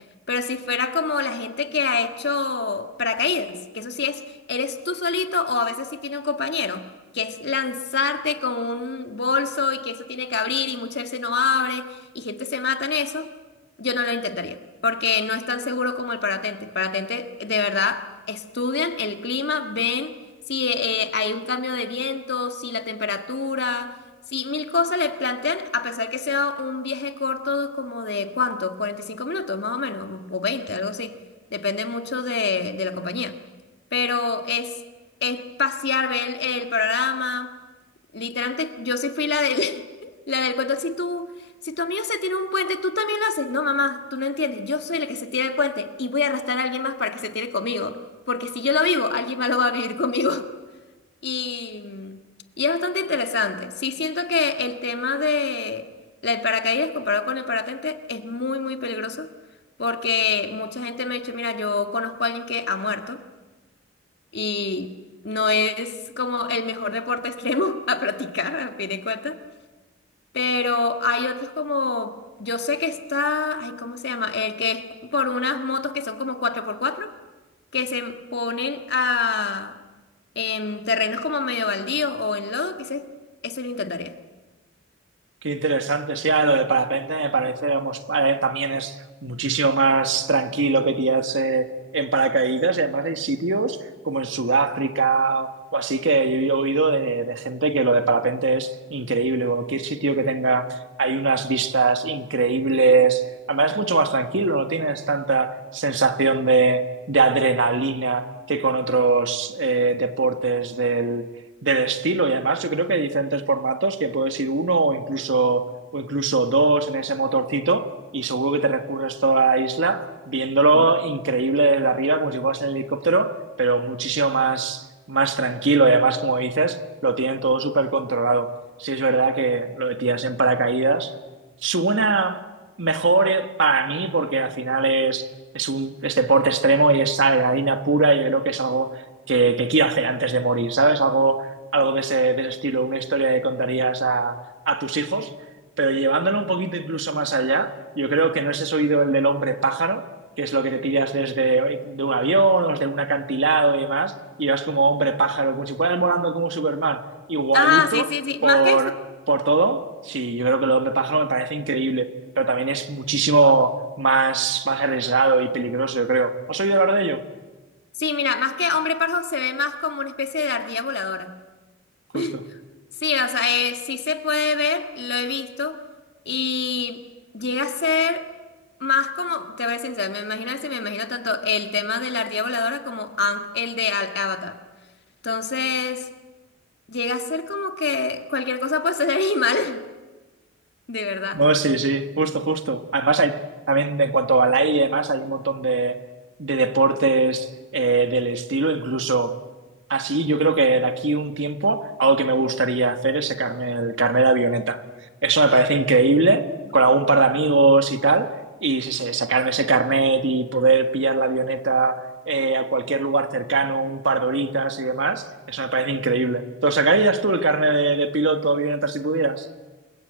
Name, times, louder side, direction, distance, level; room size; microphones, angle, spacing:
voice 1, 0.3-4.2 4.5-6.8 7.1-13.3 13.8-20.1 20.5-24.0 24.3-31.2 31.5-33.3 33.9-34.8 35.2-37.5 38.1-41.3 41.6-48.0 48.3-50.5 51.2-52.2 52.6-55.9 56.2-59.3 59.8-63.2 64.3-64.9 65.2-69.4 70.3-77.1 77.7-79.7 80.3-83.1 83.4-84.2 120.7-120.8 157.5-159.0 168.0-171.3 172.1-172.4 173.0-175.8 176.2-177.0 177.3-178.3 178.8-184.6 185.2-186.1 186.9-189.8 190.9-191.4 205.5-205.6, left 4 dB, 60° left, 1.8 m, -25 dB
voice 2, 85.4-91.7 91.9-93.8 94.0-103.2 103.5-111.3 111.6-115.7 115.9-128.5 128.8-131.1 131.6-132.4 132.8-135.3 135.5-138.9 139.3-144.4 144.7-145.3 145.8-150.1 150.4-157.0 157.3-158.1 158.4-158.9 159.3-167.2 172.1-172.4 191.3-196.0 196.4-199.4 199.9-204.8 205.2-208.3 208.6-219.5, right 3 dB, 85° right, 1.6 m, -21 dB
27.5 x 22.5 x 8.9 m
head